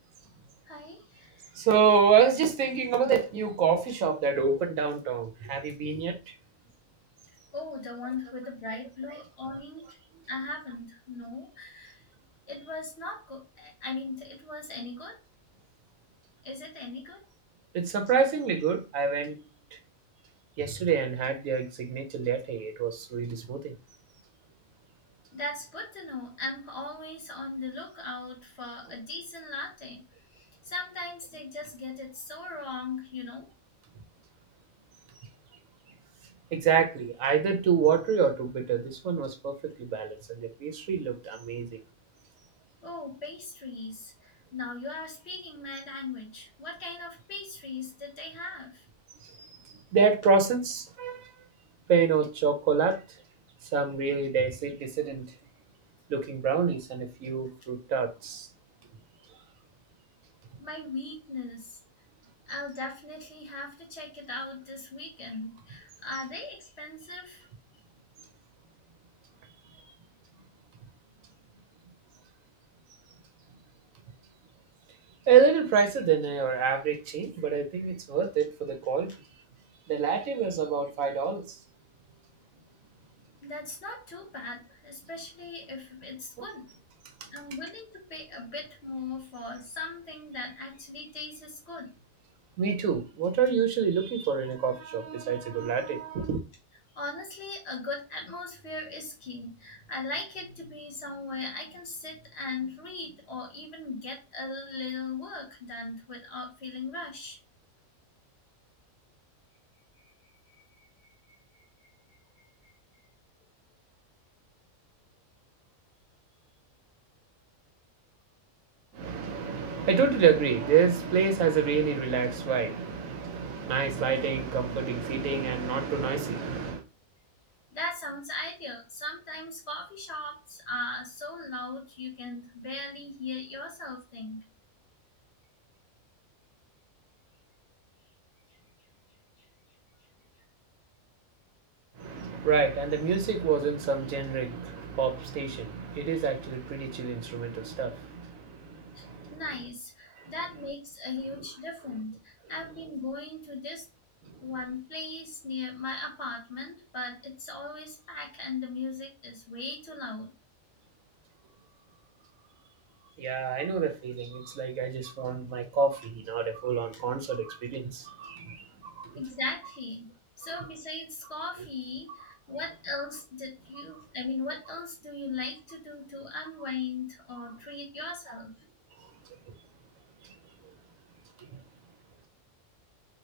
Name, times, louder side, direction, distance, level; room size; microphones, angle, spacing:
voice 1, 0.7-1.5 7.5-10.0 10.3-12.0 12.5-15.2 16.4-17.2 25.3-30.0 30.3-33.5 42.8-48.8 60.6-61.7 62.5-67.5 83.4-86.7 87.3-91.9 96.9-107.4 111.0-111.1 111.5-111.6 112.4-112.7 127.7-134.4 148.9-153.8 154.4-160.3 166.9-167.0 169.1-170.1 170.4-178.5, left 3 dB, 55° left, 1.2 m, -38 dB
voice 2, 1.6-6.2 17.7-19.4 20.6-23.7 36.5-39.5 39.8-41.8 49.2-51.3 51.9-53.0 53.7-55.3 56.1-58.5 75.3-79.1 79.9-81.5 92.6-96.4 118.9-126.8 142.0-149.3 150.2-150.3 163.2-169.1, right 6 dB, 75° right, 1.0 m, -27 dB
2.7 x 2.6 x 3.0 m
omnidirectional pair, 1.4 m